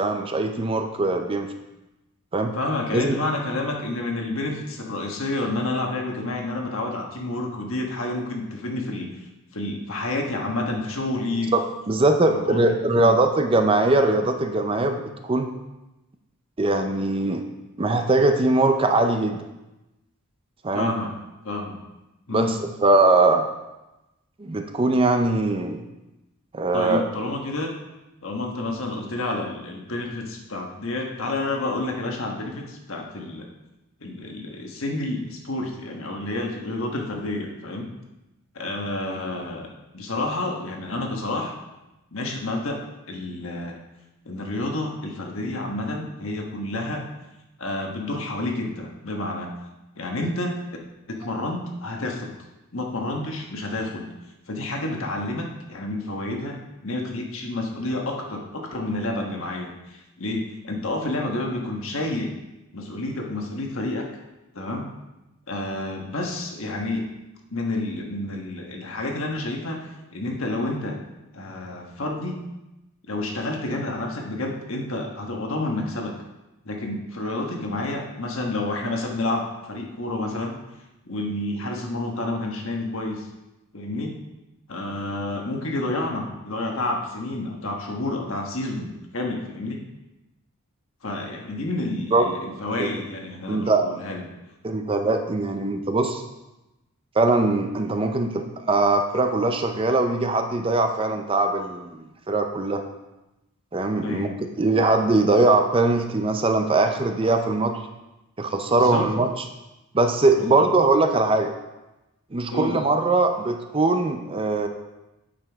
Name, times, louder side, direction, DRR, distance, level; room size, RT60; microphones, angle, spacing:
voice 1, 0.0-1.5 2.3-2.5 2.9-3.2 11.5-11.6 11.9-15.5 16.6-17.4 17.8-19.4 20.6-20.9 22.3-22.5 22.8-23.5 24.4-25.8 26.5-27.0 92.1-92.3 92.8-92.9 93.5-93.8 94.6-96.2 97.2-102.8 103.7-104.3 104.6-107.8 108.4-109.3 109.9-111.5 112.3-114.7, right 2 dB, 25° right, 6 dB, 0.5 m, -21 dB
voice 2, 2.5-9.1 9.5-11.5 12.3-12.6 12.9-13.1 20.7-21.1 21.4-21.8 22.3-22.6 26.7-27.7 28.2-33.5 34.0-37.9 38.5-41.5 42.1-42.8 43.1-43.7 44.2-47.0 47.6-49.5 50.0-50.6 51.1-52.3 52.7-54.1 54.5-56.6 56.8-62.4 62.7-64.1 64.5-64.8 65.5-67.1 67.5-69.8 70.1-71.0 71.3-72.4 73.1-76.1 76.6-80.6 81.0-83.3 83.7-84.1 84.7-89.8 91.0-94.2 104.0-104.3 108.7-109.1 110.4-110.7 112.5-112.8, left 2 dB, 65° left, 1 dB, 1.3 m, -29 dB
8.9 x 6.8 x 3.5 m, 0.99 s
head